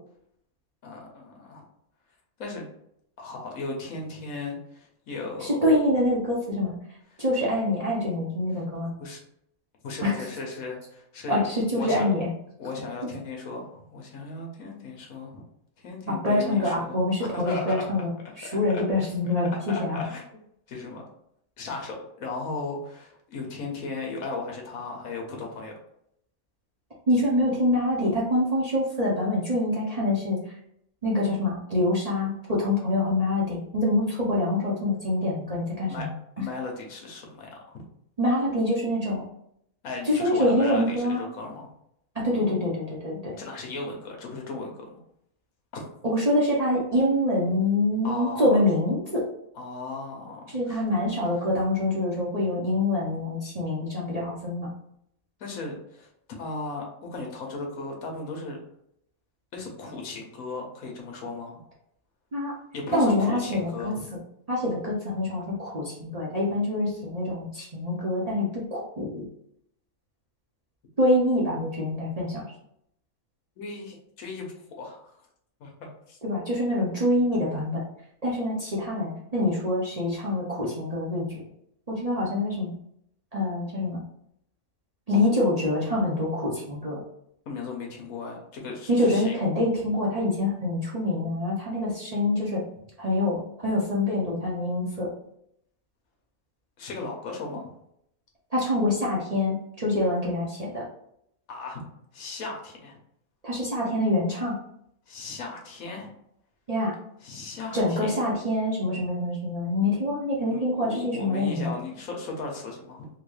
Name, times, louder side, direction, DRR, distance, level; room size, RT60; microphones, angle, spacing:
voice 1, 0.8-1.6 2.4-2.7 3.2-5.7 9.0-9.2 9.8-11.4 11.7-12.1 12.6-15.5 15.8-18.1 18.4-18.8 19.5-20.3 20.7-21.1 21.6-25.7 35.9-36.0 36.4-37.8 39.8-41.7 43.4-44.9 45.7-45.8 48.0-48.6 49.6-50.8 55.4-56.1 56.4-56.8 57.1-58.6 59.5-61.6 62.7-64.1 73.6-75.1 75.6-76.2 87.5-89.3 96.8-97.7 101.5-101.9 102.1-103.0 105.1-106.1 107.2-108.2 110.5-113.1, left 3 dB, 75° left, 0 dB, 1.3 m, -36 dB
voice 2, 5.4-6.7 7.2-8.9 10.0-10.1 11.3-12.3 16.1-18.1 18.4-19.5 19.8-20.0 27.1-30.4 31.0-36.1 36.4-36.5 38.2-39.2 40.0-41.2 42.1-43.4 46.0-49.2 50.5-54.7 62.3-62.5 62.9-64.0 64.5-69.2 71.0-72.5 76.2-77.8 78.2-81.4 81.9-82.7 83.3-84.0 85.1-87.0 88.9-92.6 93.0-95.1 98.5-100.8 103.4-104.6 106.7-107.0 107.7-111.8, left 1 dB, 35° right, -7 dB, 0.7 m, -25 dB
3.8 x 2.2 x 3.1 m, 0.73 s
omnidirectional pair, 1.5 m